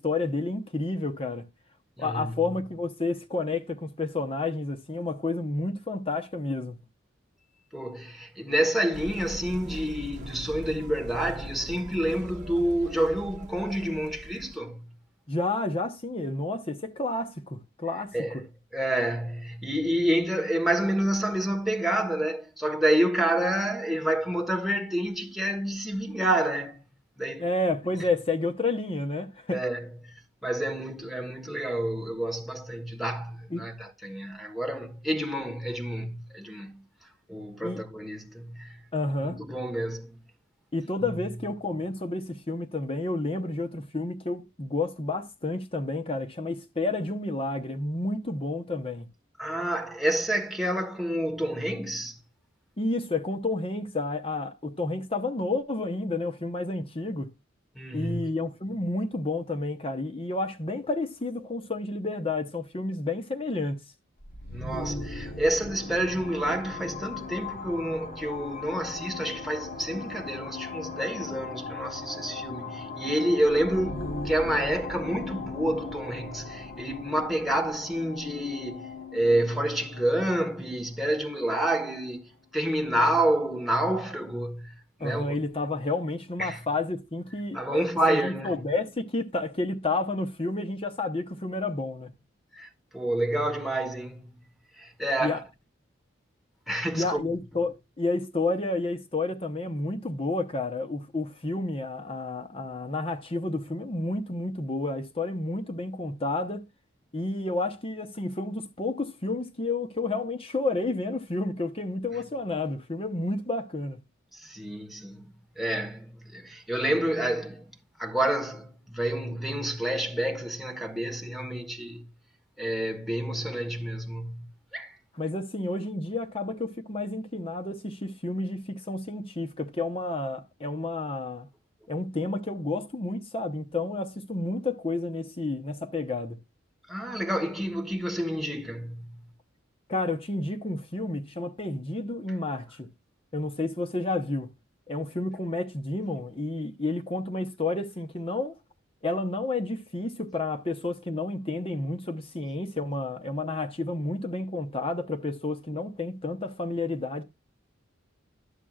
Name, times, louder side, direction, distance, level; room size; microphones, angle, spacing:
voice 1, 0.0-1.5 2.0-6.9 15.3-18.4 27.4-29.6 33.5-33.7 37.6-37.8 38.9-39.4 40.7-49.1 52.8-57.3 57.9-63.8 85.0-92.2 95.2-95.4 96.9-106.7 107.1-114.0 125.2-131.5 131.9-136.4 139.9-142.9 143.3-144.5 144.9-148.6 149.0-157.2, left 2 dB, 30° left, 0.9 m, -30 dB
voice 2, 2.0-2.5 7.7-14.9 18.1-18.4 18.7-26.8 27.2-27.5 29.5-30.1 30.4-36.8 37.3-38.8 39.3-40.2 41.0-41.2 49.4-52.2 57.7-58.3 64.5-85.4 86.4-86.6 87.5-88.6 92.5-94.3 94.8-95.4 96.7-97.2 114.3-115.3 115.6-117.7 118.0-122.1 122.6-125.0 136.9-139.2, right 1 dB, ahead, 1.3 m, -29 dB
sound 1, 8.9-14.6, equal, 40° right, 1.2 m, -41 dB
sound 2, 64.2-81.9, left 3 dB, 50° left, 1.3 m, -38 dB
11.5 x 7.5 x 2.4 m
head